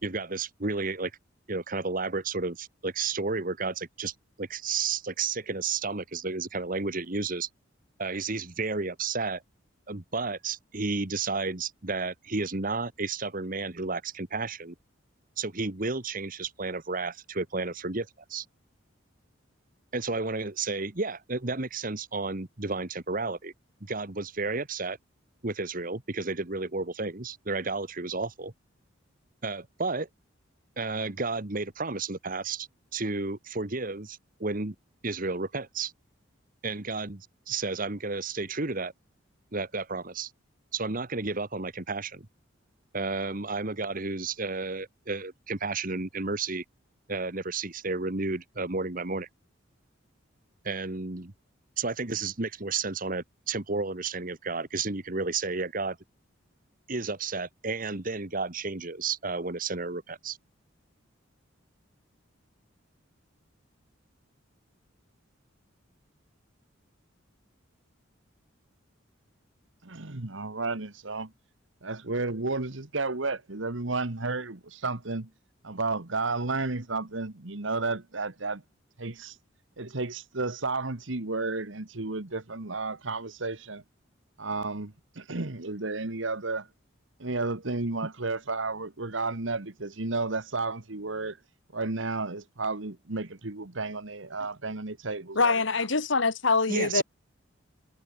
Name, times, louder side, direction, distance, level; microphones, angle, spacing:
voice 1, 0.0-1.1 1.5-4.1 4.4-7.5 8.0-9.4 9.9-14.7 15.4-18.4 19.9-23.5 23.8-25.0 25.4-28.5 29.4-30.1 30.8-34.7 35.0-35.9 36.6-38.9 39.5-40.3 40.7-42.3 42.9-46.6 47.1-49.3 50.6-51.3 51.8-56.0 56.9-60.4 96.7-97.0, right 3 dB, 45° right, 1.6 m, -32 dB
voice 2, 69.8-71.3 71.8-75.3 75.6-78.6 79.0-79.4 79.8-83.8 84.4-86.7 87.2-91.4 91.7-95.6, right 3 dB, 70° right, 1.7 m, -32 dB
voice 3, 95.3-97.0, left 4 dB, 65° left, 1.7 m, -24 dB
head